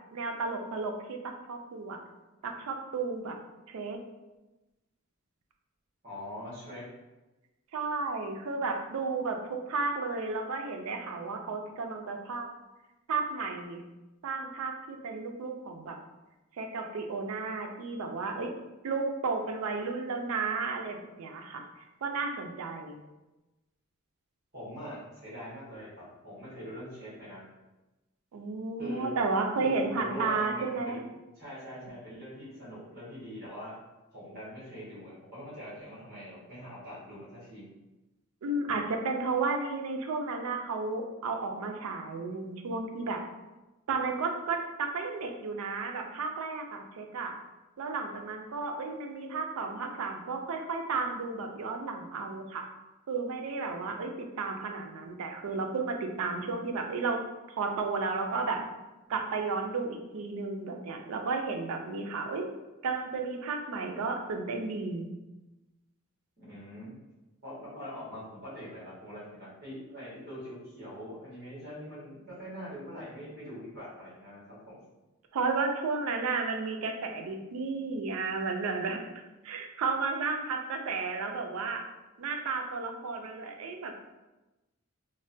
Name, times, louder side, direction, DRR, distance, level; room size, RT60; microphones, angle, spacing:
voice 1, 0.1-2.0 2.4-3.4 3.7-4.0 7.7-12.5 13.1-13.8 14.2-16.0 16.6-18.5 18.8-21.6 22.0-23.0 28.3-31.0 38.4-43.2 43.9-47.3 47.8-52.6 53.1-57.2 57.5-58.6 59.1-62.5 62.8-65.1 75.3-79.0 79.4-81.8 82.2-83.9, right 4 dB, 80° right, 3 dB, 0.4 m, -33 dB
voice 2, 6.0-6.8 24.5-27.4 28.8-29.1 29.6-31.1 31.3-33.7 34.1-37.7 66.4-67.0 67.4-74.8, equal, 45° right, -9 dB, 1.2 m, -43 dB
3.2 x 2.1 x 2.6 m, 1.0 s
head